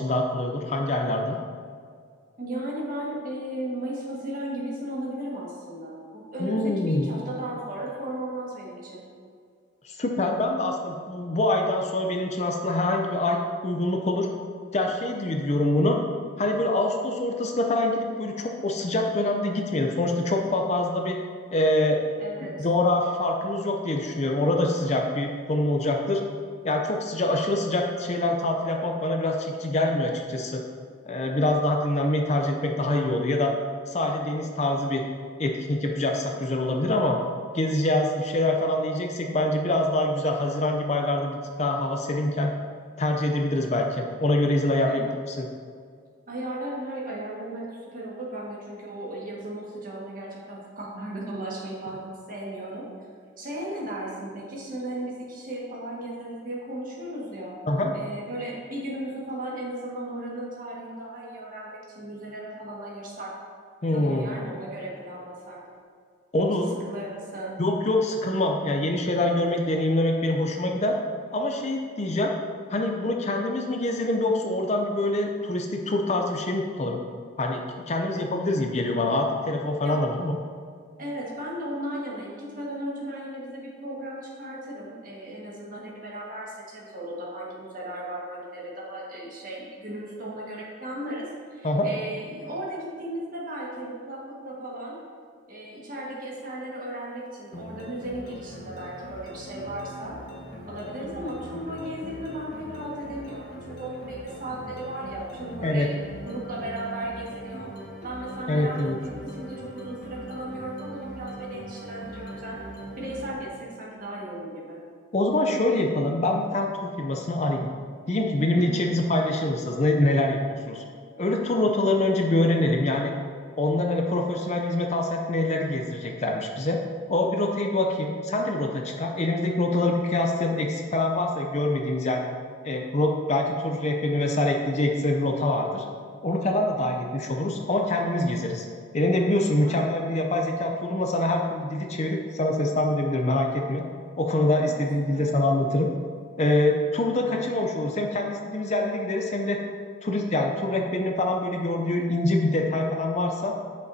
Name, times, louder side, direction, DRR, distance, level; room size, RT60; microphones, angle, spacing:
voice 1, 0.0-1.4 6.4-7.1 9.8-14.3 14.7-16.0 16.4-21.2 21.5-22.0 22.4-26.2 26.6-30.6 31.1-33.5 33.9-35.0 35.4-37.2 37.5-42.5 43.0-45.5 57.7-57.9 63.8-64.3 66.3-66.7 67.6-71.0 71.3-72.3 72.7-77.0 77.4-80.4 91.6-91.9 105.6-105.9 108.5-109.0 115.1-117.7 118.1-120.8 121.2-123.1 123.6-126.8 127.1-132.3 132.6-135.8 136.2-138.7 138.9-143.8 144.2-145.9 146.4-149.6 150.0-153.5, left 1 dB, 35° left, 3 dB, 0.5 m, -25 dB
voice 2, 2.4-9.0 22.2-22.7 44.9-45.1 46.3-52.0 52.3-53.1 53.4-57.6 57.9-63.3 63.9-65.6 66.4-66.5 66.8-67.6 79.8-80.0 81.0-95.0 95.5-100.2 100.6-107.7 108.0-112.6 113.0-114.8 118.6-119.0 139.6-140.0 144.7-144.8 145.1-145.3, right 1 dB, 45° right, -5 dB, 1.7 m, -36 dB
sound 1, 97.5-113.3, equal, 55° left, 1.4 m, -41 dB
8.3 x 6.5 x 2.7 m, 2.1 s
head